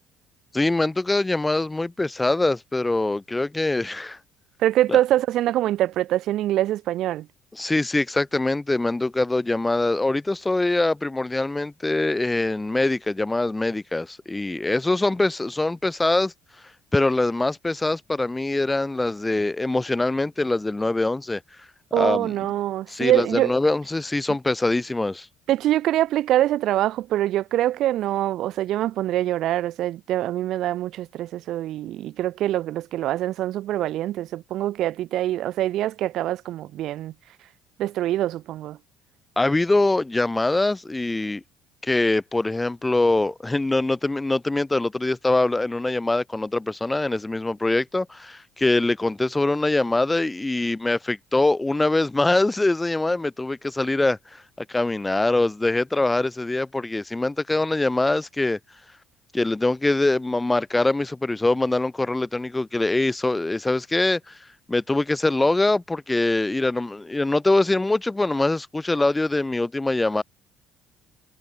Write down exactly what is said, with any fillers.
Sí, me han tocado llamadas muy pesadas, pero creo que Creo que tú la- estás haciendo como interpretación inglés-español. sí, sí, exactamente. Me han tocado llamadas. Ahorita estoy ah, primordialmente en médicas, llamadas médicas, y esos son pes- son pesadas, pero las más pesadas para mí eran las de emocionalmente, las del nueve once. Oh, Am, no. Sí, sí, las del yo, nueve once sí son pesadísimas. de hecho, yo quería aplicar ese trabajo, pero yo creo que no, o sea, yo me pondría a llorar, o sea, yo- a mí me da mucho estrés eso y, y creo que lo- los que lo hacen son súper valientes. Supongo que a ti te ha ido, o sea, hay días que acabas como bien destruido, supongo. Ha habido llamadas y que, por ejemplo, no, no te, no te miento, el otro día estaba habla- en una llamada con otra persona en ese mismo proyecto, que le conté sobre una llamada y me afectó una vez más esa llamada y me tuve que salir a, a caminar o dejé de trabajar ese día porque sí me han tocado unas llamadas que, que le tengo que de- ma- marcar a mi supervisor, mandarle un correo electrónico que le, hey, so- eh, ¿sabes qué? Me tuve que hacer loga porque, mira, no, mira, no te voy a decir mucho, pero nomás escucha el audio de mi última llamada.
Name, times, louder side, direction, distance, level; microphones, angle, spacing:
voice 1, 0.5-4.2 4.9-5.0 7.6-16.3 16.9-21.4 22.0-22.3 22.9-25.3 39.4-41.4 41.8-54.4 54.7-58.6 59.3-64.4 64.7-70.2, left 2 dB, 10° left, 0.9 m, -23 dB
voice 2, 4.6-7.3 21.9-23.5 25.5-37.1 37.8-38.8, right 13 dB, 65° right, 1.1 m, -24 dB
cardioid pair, 100°, 0 cm